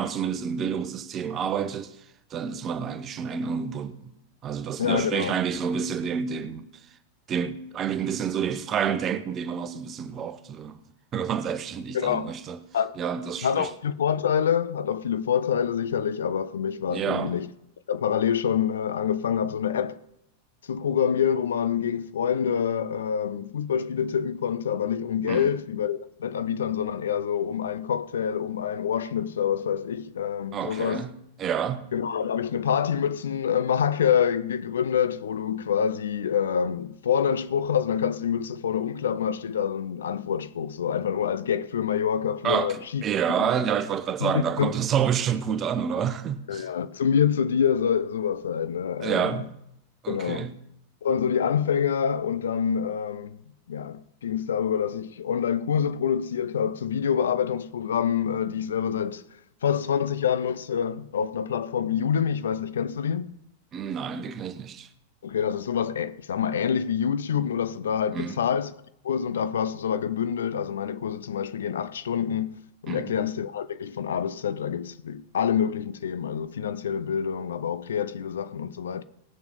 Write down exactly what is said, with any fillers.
zumindest im Bildungssystem arbeitet, dann ist man eigentlich schon eng angebunden. Also das widerspricht ja, genau. eigentlich so ein bisschen dem, dem, dem, eigentlich ein bisschen so dem freien Denken, den man auch so ein bisschen braucht, wenn man selbstständig genau. sein möchte. Hat, ja, das hat auch viele Vorteile, hat auch viele Vorteile sicherlich, aber für mich war es ja. nicht. Ich habe parallel schon äh, angefangen habe, so eine App zu programmieren, wo man gegen Freunde äh, Fußballspiele tippen konnte, aber nicht um Geld, wie bei Wettanbietern, sondern eher so um einen Cocktail, um einen Ohrschnipser, was weiß ich. Ähm, okay, sowas. ja. Genau, da habe ich eine Partymützenmarke gegründet, wo du quasi ähm, vorne einen Spruch hast und dann kannst du die Mütze vorne umklappen, dann steht da so ein Antwortspruch, so einfach nur als Gag für Mallorca. Für okay. Ja, ja, ich wollte gerade sagen, da kommt das doch bestimmt gut an, oder? Ja, zu mir, zu dir, so, sowas halt. Ne? Ja. Okay. Genau. Und so die Anfänger und dann ähm, ja, ging es darüber, dass ich Online-Kurse produziert habe zu Videobearbeitungsprogrammen, äh, die ich selber seit fast zwanzig Jahren nutze, auf einer Plattform wie Udemy. Ich weiß nicht, kennst du die? Nein, die kenne ich nicht. Okay, das ist sowas, ich sag mal, ähnlich wie YouTube, nur dass du da halt mhm. bezahlst für die Kurse und dafür hast du es aber gebündelt. Also meine Kurse zum Beispiel gehen acht Stunden und erklären es dir halt wirklich von A bis Z. Da gibt es alle möglichen Themen, also finanzielle Bildung, aber auch kreative Sachen und so weiter.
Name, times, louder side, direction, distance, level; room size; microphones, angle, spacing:
voice 1, 0.0-2.0 2.3-4.2 4.4-6.7 7.3-10.8 11.1-12.6 13.0-13.7 16.9-17.4 25.3-25.5 30.5-31.1 31.4-31.9 42.4-46.7 49.0-49.5 50.0-50.5 63.7-64.9 68.1-68.4 72.9-73.2, right 8 dB, 30° right, 1.0 m, -29 dB
voice 2, 4.8-5.4 11.9-12.3 12.7-12.9 13.4-17.5 17.9-20.0 20.7-31.1 31.9-43.0 43.4-43.5 44.2-44.7 46.5-49.4 50.1-50.5 51.0-53.4 53.7-59.2 59.6-63.3 65.2-68.7 69.0-72.6 72.8-79.0, left 8 dB, 65° left, 0.5 m, -26 dB
18.5 x 7.0 x 5.2 m
figure-of-eight pair, 90°, 0 cm